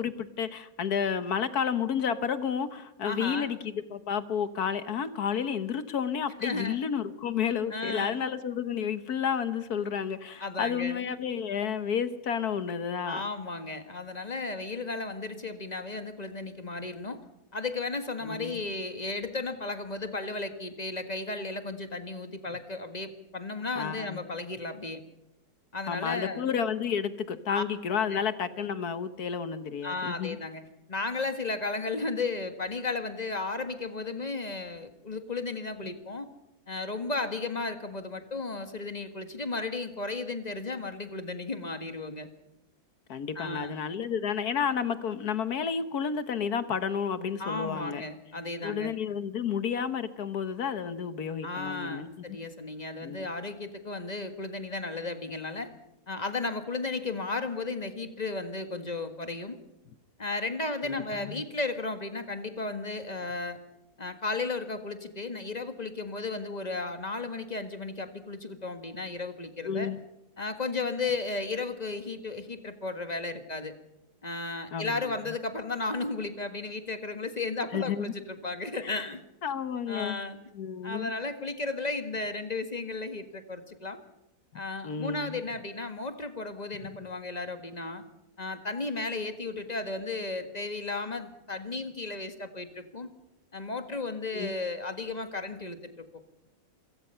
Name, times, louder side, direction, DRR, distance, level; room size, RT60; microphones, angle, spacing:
voice 1, 0.0-13.2 18.2-18.6 23.7-24.2 25.8-30.4 43.1-48.0 48.6-52.1 53.0-53.3 60.8-61.4 69.6-70.0 74.7-75.1 77.7-78.1 78.9-79.0 79.4-80.2 80.5-81.1 84.8-85.4 94.3-94.5, left 7 dB, 60° left, 13 dB, 1.5 m, -31 dB
voice 2, 3.0-3.5 6.4-6.8 7.7-8.3 10.4-11.1 13.0-17.2 17.5-25.0 25.7-26.5 27.5-27.6 28.1-28.2 29.8-30.6 30.9-36.3 36.7-42.3 43.3-43.8 47.4-48.9 51.4-55.7 56.1-59.6 60.2-63.6 64.0-69.9 70.4-73.8 74.2-79.2 79.9-80.4 80.8-84.0 84.5-88.0 88.4-93.1 93.5-96.0, left 3 dB, 25° left, 9 dB, 1.6 m, -34 dB
28.0 x 17.0 x 5.7 m, 0.93 s
omnidirectional pair, 2.0 m